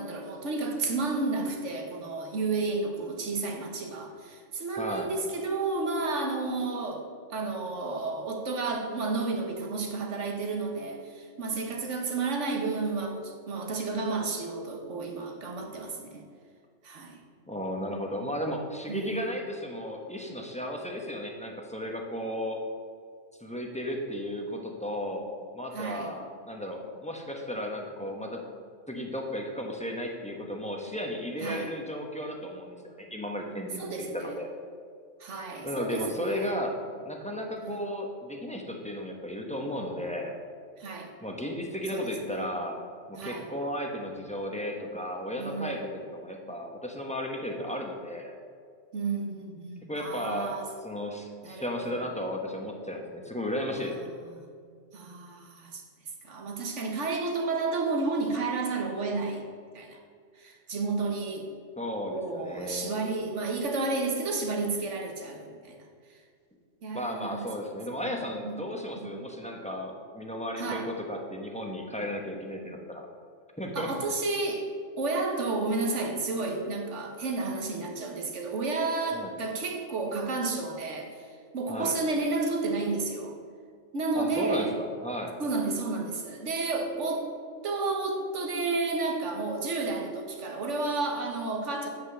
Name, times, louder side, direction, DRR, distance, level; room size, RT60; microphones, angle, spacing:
voice 1, 0.0-7.0 7.3-16.2 16.8-17.2 18.9-19.3 25.7-26.1 31.4-31.7 33.8-34.3 35.2-36.5 37.6-37.8 40.8-41.1 41.9-42.1 42.4-42.5 43.2-43.5 45.4-45.8 48.9-50.7 51.4-52.0 54.3-54.5 54.9-55.8 56.2-59.4 59.7-60.0 60.4-61.5 62.1-65.8 66.8-67.5 68.3-68.6 69.0-69.2 70.6-70.9 73.7-74.7 75.0-81.3 81.5-83.3 83.9-84.7 85.4-87.3 87.6-91.9, right 3 dB, 75° right, 3 dB, 1.5 m, -31 dB
voice 2, 4.7-5.1 17.5-22.6 23.4-25.2 25.5-28.4 28.9-34.5 35.6-40.3 41.2-42.8 43.1-48.3 49.9-50.6 50.8-54.1 61.8-62.9 66.9-73.1 73.6-73.9 79.1-79.3 81.7-82.0 84.1-85.4, equal, 5° left, 1 dB, 0.9 m, -34 dB
8.1 x 5.2 x 6.8 m, 2.1 s
omnidirectional pair, 1.3 m